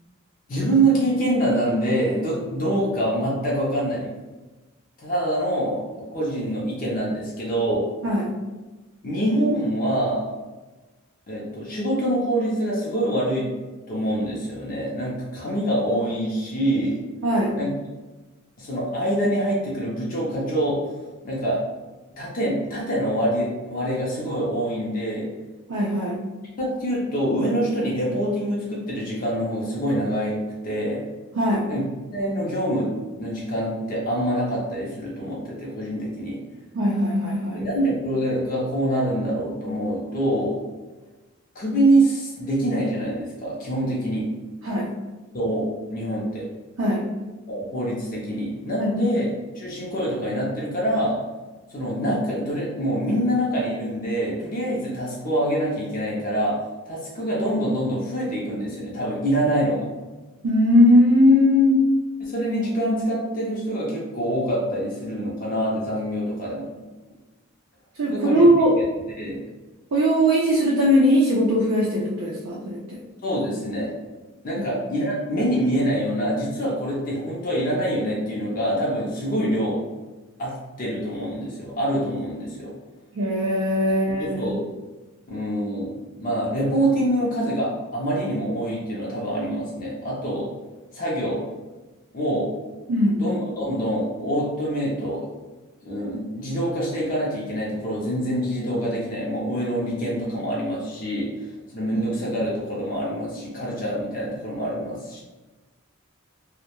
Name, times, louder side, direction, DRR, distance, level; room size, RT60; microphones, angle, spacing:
voice 1, 0.5-4.1 5.0-7.9 9.0-10.3 11.3-13.5 13.9-17.0 17.5-17.7 18.6-20.9 21.2-21.6 22.2-25.3 26.6-31.1 31.7-31.8 32.1-32.9 33.2-36.4 37.5-40.6 41.5-44.3 45.3-46.5 47.5-49.3 49.5-51.2 51.7-59.9 62.2-66.7 68.1-68.5 69.2-69.4 73.2-74.0 74.4-79.8 80.4-82.7 84.1-84.7 85.3-90.5 90.9-91.4 92.1-92.6 93.2-95.3 95.8-105.2, right 1 dB, 40° left, -4 dB, 0.4 m, -25 dB
voice 2, 17.2-17.5 25.7-26.2 31.3-31.6 36.7-37.6 44.6-44.9 46.8-47.0 48.8-49.0 60.4-61.8 68.0-68.7 69.9-73.0 74.6-74.7 83.1-84.4 92.9-93.2, equal, 80° right, -4 dB, 0.4 m, -19 dB
2.1 x 2.0 x 2.9 m, 1.2 s
head